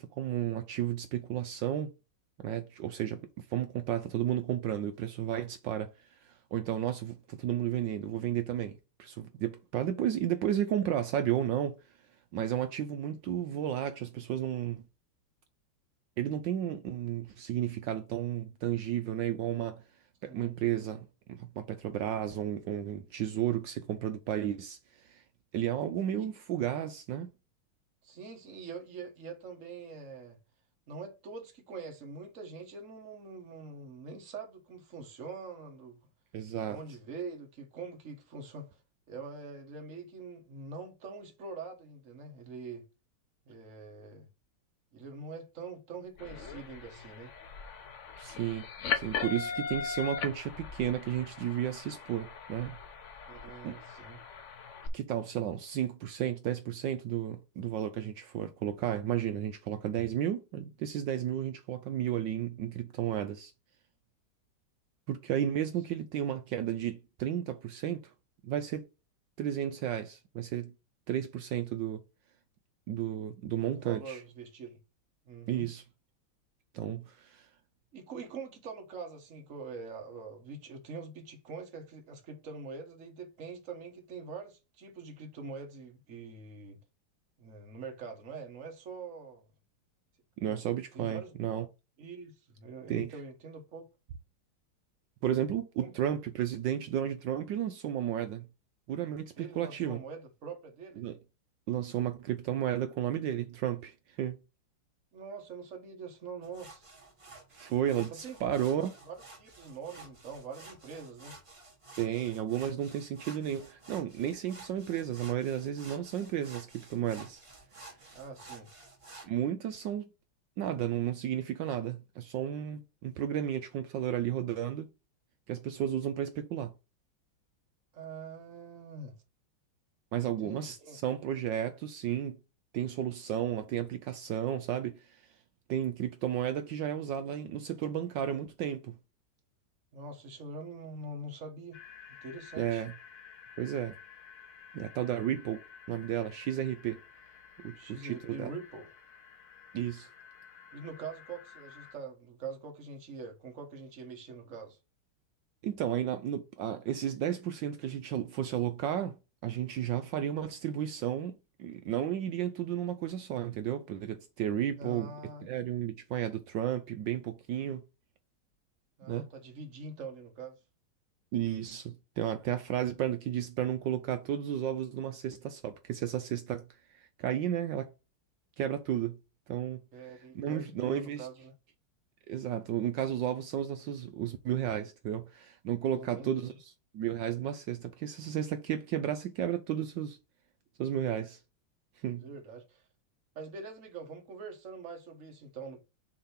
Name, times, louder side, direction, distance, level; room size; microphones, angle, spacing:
voice 1, 0.0-1.9 2.4-5.9 6.2-11.8 12.3-14.8 16.2-19.8 20.2-25.2 25.5-27.3 36.3-36.8 48.2-48.6 48.9-52.8 53.6-53.8 54.9-63.5 65.1-68.1 68.4-68.9 69.4-70.7 71.1-72.0 72.9-74.2 75.5-75.8 76.7-77.5 90.4-91.7 92.9-93.1 95.2-98.5 98.9-100.0 101.0-101.2 101.7-104.4 107.5-108.9 112.0-117.4 119.2-120.1 120.6-124.9 125.5-126.7 130.1-132.4 132.7-135.2 135.7-139.0 142.6-142.9 143.6-144.0 144.7-145.6 145.9-147.0 147.6-148.5 149.7-150.1 155.6-165.1 165.4-167.8 169.1-169.3 171.3-177.9 178.6-179.2 179.5-179.8 180.3-181.3 182.3-190.2 190.8-191.4 192.0-192.3, right 11 dB, 70° right, 1.2 m, -33 dB
voice 2, 28.0-30.4 30.9-36.0 36.7-38.8 39.1-42.9 43.5-44.3 44.9-47.3 53.3-54.2 73.7-74.8 75.2-75.7 77.9-86.8 87.4-89.4 90.4-90.7 90.9-91.3 92.0-93.9 95.8-95.9 99.4-101.1 105.1-106.8 108.1-111.3 118.1-118.7 127.9-129.1 130.4-131.0 139.9-141.8 142.1-142.8 147.8-148.9 150.7-154.8 164.8-165.4 169.0-170.6 179.9-181.5 186.0-186.5 192.2-192.8 193.3-195.8, right 4 dB, 40° right, 1.5 m, -44 dB
sound 1, 46.2-54.9, left 6 dB, 60° left, 0.8 m, -39 dB
sound 2, 106.4-119.3, right 3 dB, 20° right, 1.1 m, -52 dB
sound 3, 141.7-152.0, left 7 dB, 85° left, 1.9 m, -53 dB
6.8 x 3.0 x 5.6 m
omnidirectional pair, 2.3 m